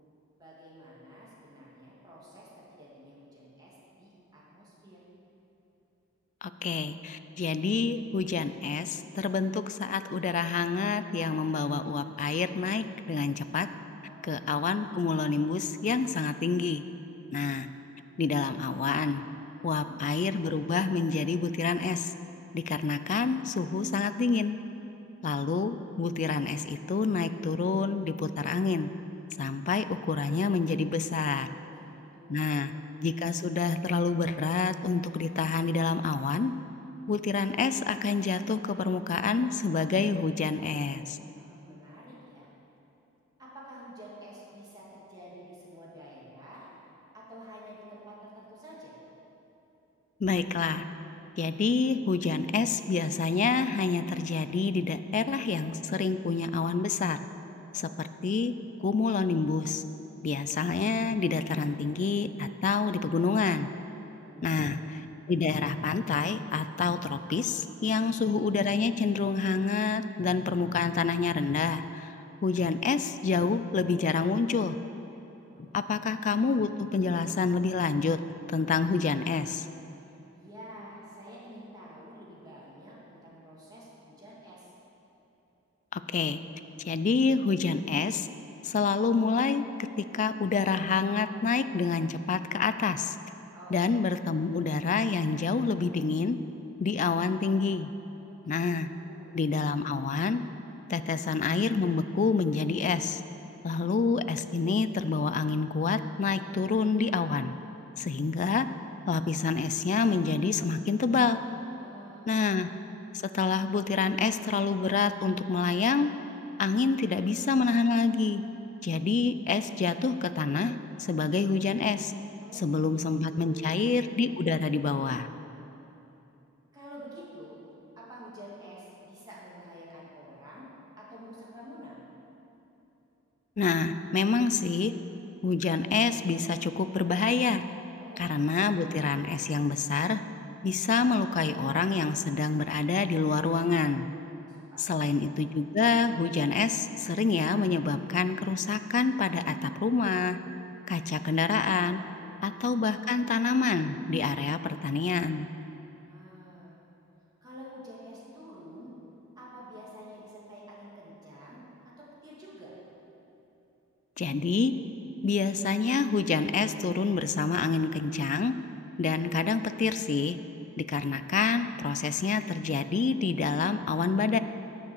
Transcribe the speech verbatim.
bagaimana sebenarnya proses terjadinya hujan es di atmosfer. Oke, jadi hujan es terbentuk saat udara hangat yang membawa uap air naik dengan cepat ke awan cumulonimbus yang sangat tinggi. Nah, di dalam awan, uap air berubah menjadi butiran es dikarenakan suhu sangat dingin. Lalu, butiran es itu naik turun diputar angin sampai ukurannya menjadi besar. Nah, jika sudah terlalu berat untuk ditahan di dalam awan, butiran es akan jatuh ke permukaan sebagai hujan es. Menarik ya. Apakah hujan es bisa terjadi di semua daerah atau hanya di tempat tertentu saja? Baiklah, jadi hujan es biasanya hanya terjadi di daerah yang sering punya awan besar, seperti cumulonimbus, biasanya di dataran tinggi atau di pegunungan. Nah, di daerah pantai atau tropis yang suhu udaranya cenderung hangat dan permukaan tanahnya rendah, hujan es jauh lebih jarang muncul. Apakah kamu butuh penjelasan lebih lanjut tentang hujan es? Ya, saya ingin tahu lebih banyak tentang proses hujan es. Oke, jadi hujan es selalu mulai ketika udara hangat naik dengan cepat ke atas dan bertemu udara yang jauh lebih dingin di awan tinggi. Nah, di dalam awan, tetesan air membeku menjadi es. Lalu es ini terbawa angin kuat naik turun di awan, sehingga lapisan esnya menjadi semakin tebal. Nah, setelah butiran es terlalu berat untuk melayang, angin tidak bisa menahan lagi. Jadi, es jatuh ke tanah sebagai hujan es sebelum sempat mencair di udara di bawah. Kalau begitu, apa hujan es bisa membahayakan orang atau merusak bangunan? Nah, memang sih, hujan es bisa cukup berbahaya Oh, karena butiran es yang besar bisa melukai orang yang sedang berada di luar ruangan. masuk akal. Selain itu juga hujan es sering ya menyebabkan kerusakan pada atap rumah, kaca kendaraan, atau bahkan tanaman di area pertanian. Ah, kalau hujan es turun, apa biasanya disertai angin kencang atau petir juga? Jadi, biasanya hujan es turun bersama angin kencang dan kadang petir sih, dikarenakan prosesnya terjadi di dalam awan badai.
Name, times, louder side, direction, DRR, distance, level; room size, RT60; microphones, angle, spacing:
voice 1, 0.4-5.0 14.0-14.4 19.5-20.0 31.5-32.7 41.4-42.5 43.4-46.7 47.1-48.9 57.5-58.1 64.2-64.8 67.8-68.1 75.5-76.0 80.3-84.7 93.5-93.9 98.3-99.4 100.9-101.3 111.6-112.5 116.8-117.2 122.4-123.0 123.3-123.9 126.7-127.6 128.0-130.7 131.0-132.0 138.0-138.2 144.4-145.2 152.3-152.4 156.1-156.8 157.4-158.9 159.4-161.6 162.0-162.7, equal, 20° right, -6 dB, 2.2 m, -49 dB
voice 2, 6.4-13.7 14.2-16.8 17.3-17.7 18.2-19.2 19.6-22.1 22.5-24.6 25.2-28.9 29.4-31.5 32.3-32.7 33.0-36.5 37.1-41.2 50.2-50.8 51.4-57.2 57.7-58.5 58.8-59.8 60.2-63.7 64.4-65.0 65.3-72.1 72.4-74.8 75.6-78.2 78.5-79.6 85.9-86.4 86.8-88.3 88.6-89.6 90.0-93.1 93.7-96.4 96.8-97.9 98.5-98.9 99.3-100.4 100.9-103.2 103.6-107.5 108.0-108.7 109.1-111.4 112.3-112.7 113.2-116.1 116.6-118.4 118.8-122.1 122.5-125.3 133.6-134.9 135.4-137.6 138.2-140.2 140.6-144.1 144.8-150.4 150.9-152.0 152.4-155.5 164.2-164.7 165.2-168.5 169.0-170.4 170.8-174.4, left 5 dB, 40° left, 12 dB, 0.3 m, -27 dB
9.8 x 6.6 x 7.1 m, 3.0 s
head